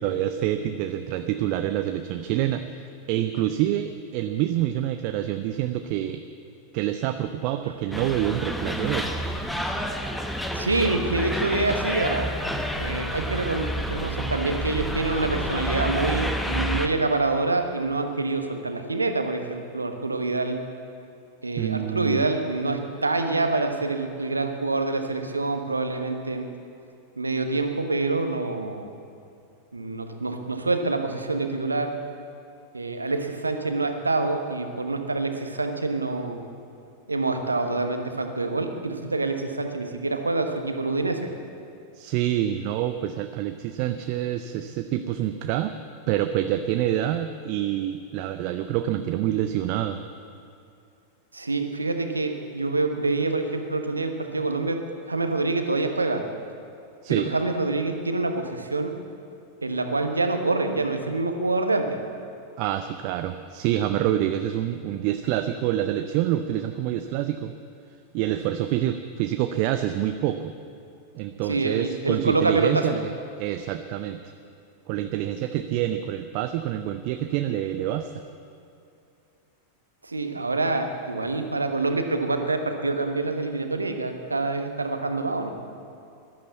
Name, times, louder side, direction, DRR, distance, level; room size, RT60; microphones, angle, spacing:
voice 1, 0.0-6.2 6.7-9.2 21.6-22.3 41.9-45.7 46.1-50.0 57.0-57.3 62.6-67.5 68.1-70.5 71.1-73.1 73.4-74.2 74.9-78.2, right 12 dB, 45° right, 9 dB, 0.5 m, -27 dB
sound 1, 7.9-16.9, equal, 5° left, 1.1 m, -29 dB
voice 2, 10.5-12.3 12.8-20.6 21.4-26.5 27.2-28.9 29.7-32.0 32.7-36.4 37.1-41.3 51.3-56.3 57.1-59.0 59.6-62.0 71.4-72.9 80.0-85.5, right 3 dB, 80° right, 6 dB, 1.2 m, -26 dB
13.0 x 11.5 x 8.2 m, 2.5 s
figure-of-eight pair, 90°, 0 cm